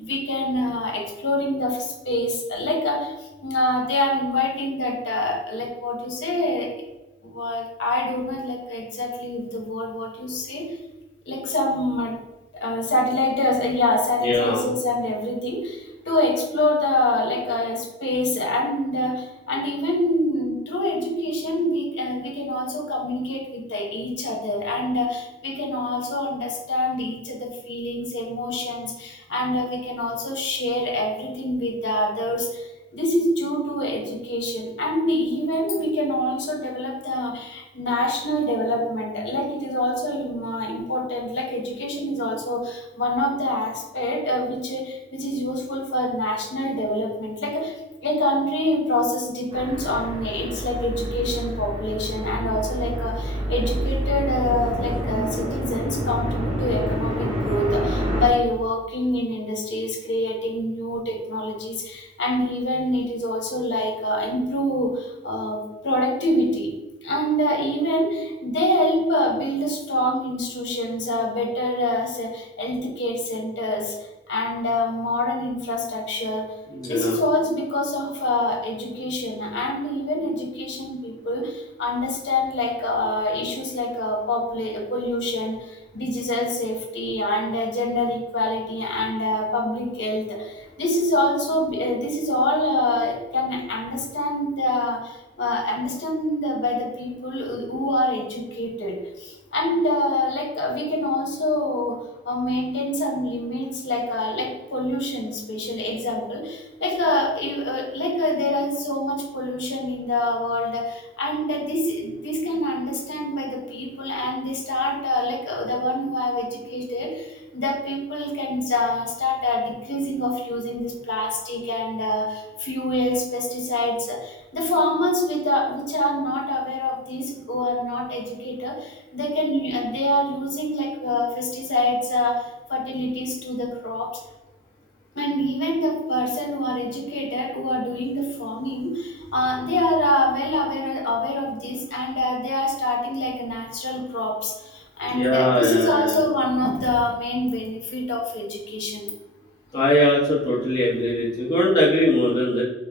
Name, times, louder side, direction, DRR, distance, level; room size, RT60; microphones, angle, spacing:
voice 1, 0.0-6.7 7.2-10.6 11.3-12.2 12.5-47.7 48.0-66.7 67.0-73.9 74.3-76.6 76.9-102.0 102.2-134.1 135.1-149.1, left 1 dB, 85° left, 0 dB, 1.0 m, -25 dB
voice 2, 14.2-14.7 76.7-77.1 145.1-146.0 149.7-152.6, left 1 dB, 20° left, -7 dB, 0.8 m, -21 dB
sound 1, 49.5-58.3, equal, 25° right, 0.8 m, -27 dB
5.1 x 2.1 x 3.5 m, 1.1 s
head